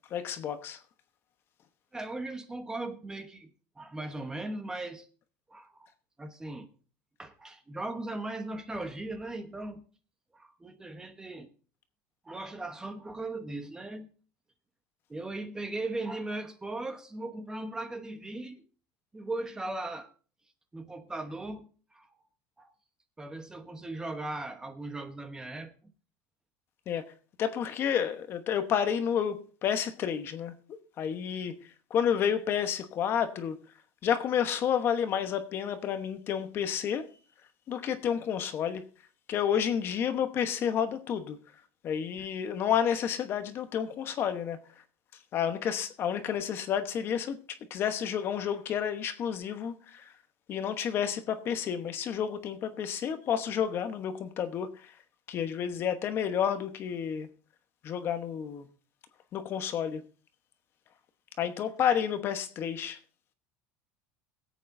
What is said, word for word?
Xbox. É, hoje eles concordam meio que mais ou menos, mas assim, jogos é mais nostalgia, né? Então, muita gente gosta da Sony por causa disso, né? Eu aí peguei, vendi meu Xbox, vou comprar uma placa de vídeo e vou instalar no computador para ver se eu consigo jogar alguns jogos da minha época. É, até porque eu parei no P S três, né? Aí, quando veio o P S quatro, já começou a valer mais a pena para mim ter um P C do que ter um console, que hoje em dia meu P C roda tudo. Aí não há necessidade de eu ter um console, né? A única, a única necessidade seria se eu quisesse jogar um jogo que era exclusivo e não tivesse para P C. Mas se o jogo tem para P C, eu posso jogar no meu computador, que às vezes é até melhor do que jogar no, no console. Aí então eu parei no P S três.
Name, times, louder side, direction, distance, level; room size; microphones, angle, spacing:
voice 1, 0.1-0.8 26.9-27.0 27.4-30.5 31.0-31.5 31.9-33.6 34.0-37.1 37.7-38.8 39.3-41.4 41.8-44.6 45.3-47.4 47.7-50.1 50.5-54.9 55.3-57.3 57.8-58.7 59.3-60.0 61.4-63.0, left 8 dB, 40° left, 1.0 m, -30 dB
voice 2, 1.9-3.5 3.8-5.1 5.5-5.9 6.2-6.7 7.2-9.8 10.3-11.5 12.2-14.1 15.1-18.6 19.1-20.1 20.7-22.2 22.6-22.7 23.2-25.7 42.2-42.3 46.3-46.4 61.9-62.0, right 2 dB, 10° right, 1.0 m, -38 dB
23.0 x 8.3 x 2.6 m
cardioid pair, 140°, 6 cm